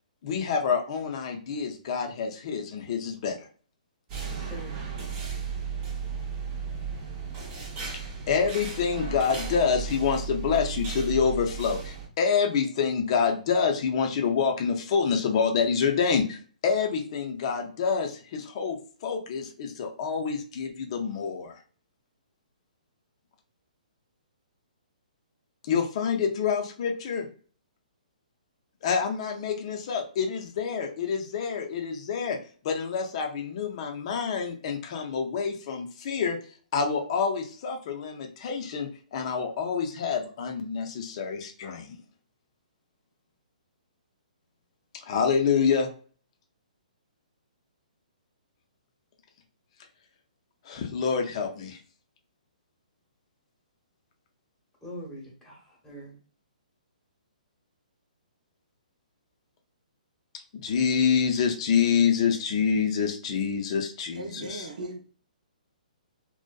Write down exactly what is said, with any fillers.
We have our own ideas. God has his, and his is better. Everything God does, he wants to bless you to the overflow. Everything God does, he wants you to walk in the fullness of all that he's ordained. Everything God does, his whole focus is to always give you the more. You'll find it throughout Scripture. I, I'm not making this up. It is there. It is there. It is there. But unless I renew my mind and come away from fear, I will always suffer limitation, and I will always have unnecessary strain. Hallelujah. Lord, help me. Glory to God. Jesus, Jesus, Jesus, Jesus, Jesus. Amen.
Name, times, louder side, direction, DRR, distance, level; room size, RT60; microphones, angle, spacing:
voice 1, 0.2-3.4 7.9-16.4 16.6-21.6 25.7-27.3 28.8-32.4 32.6-36.4 36.7-42.0 45.0-45.9 50.6-51.8 60.5-64.7, left 6 dB, 45° left, 3 dB, 0.5 m, -27 dB
sound 1, 4.1-12.1, right 6 dB, 25° right, 0.7 m, -35 dB
voice 2, 4.3-4.8 54.8-56.2, equal, 5° left, -4 dB, 0.9 m, -43 dB
voice 3, 64.1-65.0, right 2 dB, 65° right, 1 dB, 0.6 m, -37 dB
2.6 x 2.1 x 2.3 m, 0.42 s
hypercardioid pair, 150°, 5 cm